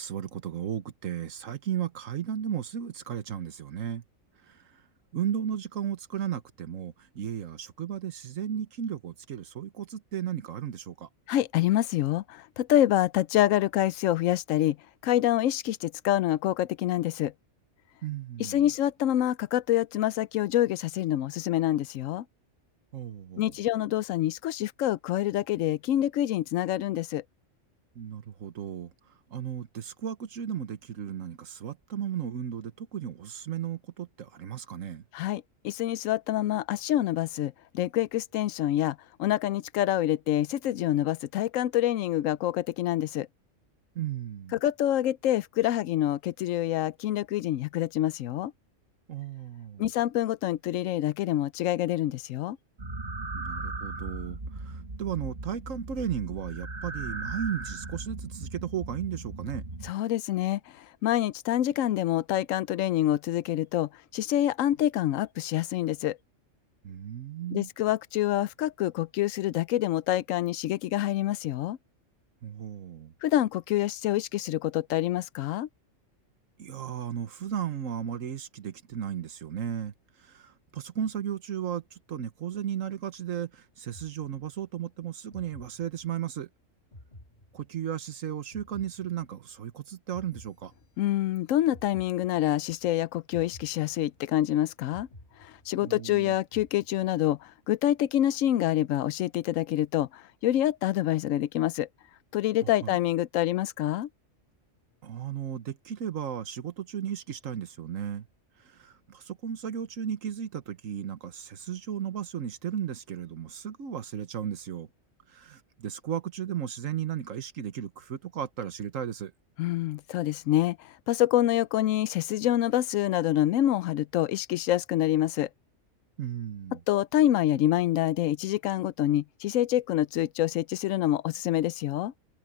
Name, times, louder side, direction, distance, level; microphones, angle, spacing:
voice 1, 0.0-4.0 4.5-4.6 5.1-11.1 18.0-18.7 22.9-23.6 27.9-28.9 29.3-35.0 43.9-44.6 49.1-49.9 53.3-59.6 66.8-67.7 72.4-73.1 76.6-79.9 80.2-86.5 87.5-90.7 95.8-96.3 102.6-103.0 105.0-108.3 108.7-114.9 115.3-119.3 126.2-126.8, right 9 dB, 85° right, 1.5 m, -35 dB
voice 2, 11.3-14.8 15.0-17.3 18.4-22.2 23.4-27.2 35.1-43.3 44.5-48.5 49.8-52.6 59.8-66.2 67.5-71.8 73.2-75.7 91.0-95.1 95.7-101.9 102.3-104.1 119.6-125.5 126.9-132.1, left 13 dB, 85° left, 1.0 m, -26 dB
sound 1, 52.8-59.9, right 2 dB, 45° right, 2.6 m, -38 dB
Eerie Slow Motion Effect, 83.9-84.8 85.3-86.4 86.9-88.1 88.5-89.7 90.1-91.3 91.7-92.8 93.3-94.5 94.9-96.1 96.5-97.4, left 1 dB, 35° left, 2.1 m, -52 dB
omnidirectional pair, 1.3 m